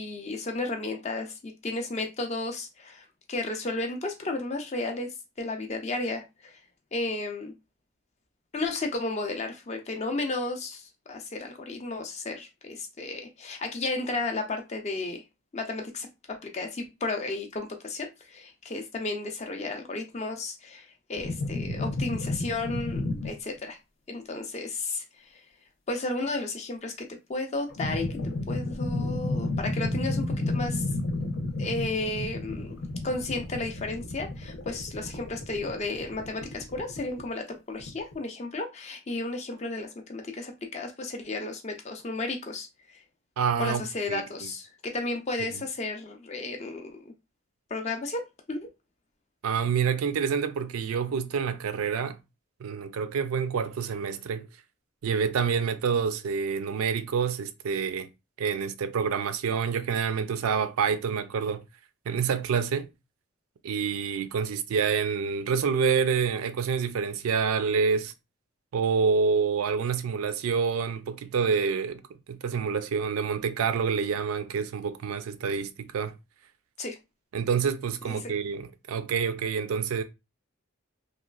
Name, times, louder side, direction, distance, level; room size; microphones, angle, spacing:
voice 1, 0.0-6.6 6.9-7.5 8.5-15.2 15.5-23.8 24.1-25.4 25.9-28.2 28.5-30.9 31.6-32.8 33.0-43.0 43.6-47.0 47.7-48.7 76.8-76.9 78.0-78.3, left 2 dB, 30° left, 0.4 m, -33 dB
sound 1, 21.2-23.3 27.7-37.3 37.8-38.2, left 2 dB, 70° left, 0.8 m, -31 dB
voice 2, 43.4-43.8 44.1-44.2 49.4-52.2 52.6-54.5 55.0-58.1 58.4-61.6 62.1-62.9 63.6-68.1 68.7-72.0 72.3-76.1 77.3-80.0, right 6 dB, 90° right, 0.4 m, -27 dB
2.9 x 2.3 x 2.3 m
head